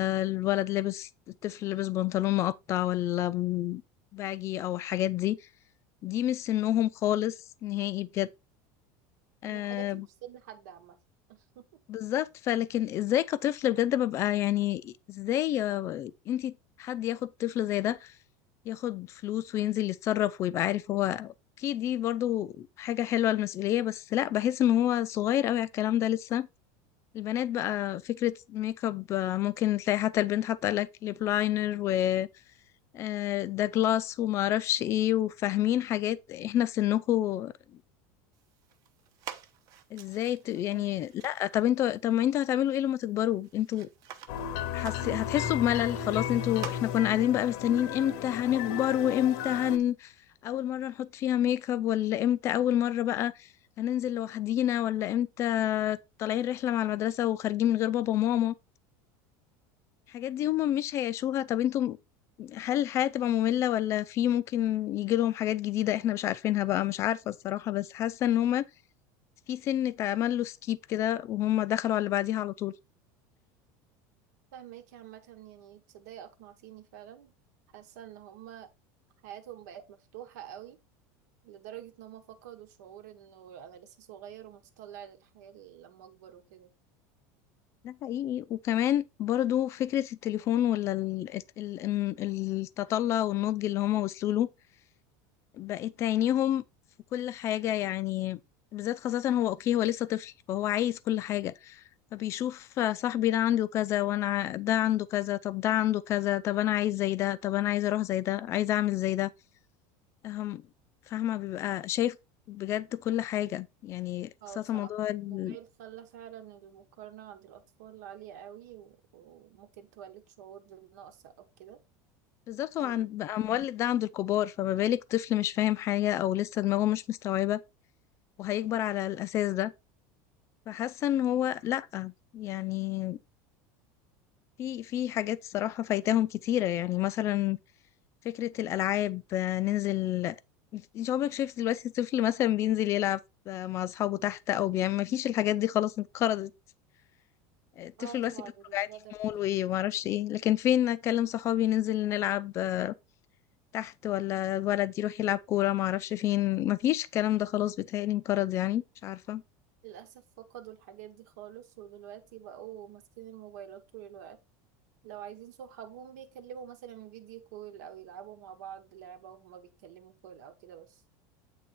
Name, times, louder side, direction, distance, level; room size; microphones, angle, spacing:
voice 1, 0.0-3.8 4.1-5.4 6.0-8.3 9.4-10.0 11.9-16.5 16.8-18.1 18.7-26.5 27.1-32.3 32.9-37.5 39.9-43.9 44.7-50.1 50.4-53.5 53.8-58.5 60.1-62.0 62.4-68.6 69.5-72.7 87.8-94.5 95.6-96.6 97.1-98.4 98.7-101.8 102.1-109.3 110.2-110.6 111.1-112.2 112.5-114.3 114.6-115.6 122.5-127.6 128.4-129.7 130.7-133.2 134.6-137.6 138.2-140.4 140.7-143.2 143.5-146.5 147.8-148.3 148.7-148.9 149.2-152.9 153.7-159.4, left 12 dB, 30° left, 0.4 m, -28 dB
voice 2, 9.5-11.0 11.3-11.7 40.7-40.9 74.5-77.3 77.7-78.7 79.2-80.8 81.4-86.7 114.4-121.8 122.8-123.1 148.0-149.2 159.8-164.4 165.0-171.0, right 10 dB, 85° right, 1.3 m, -47 dB
sound 1, 38.3-49.9, right 9 dB, 40° right, 0.9 m, -50 dB
sound 2, 44.3-49.8, left 8 dB, 60° left, 0.7 m, -34 dB
8.5 x 3.4 x 4.3 m
cardioid pair, 160°, 9 cm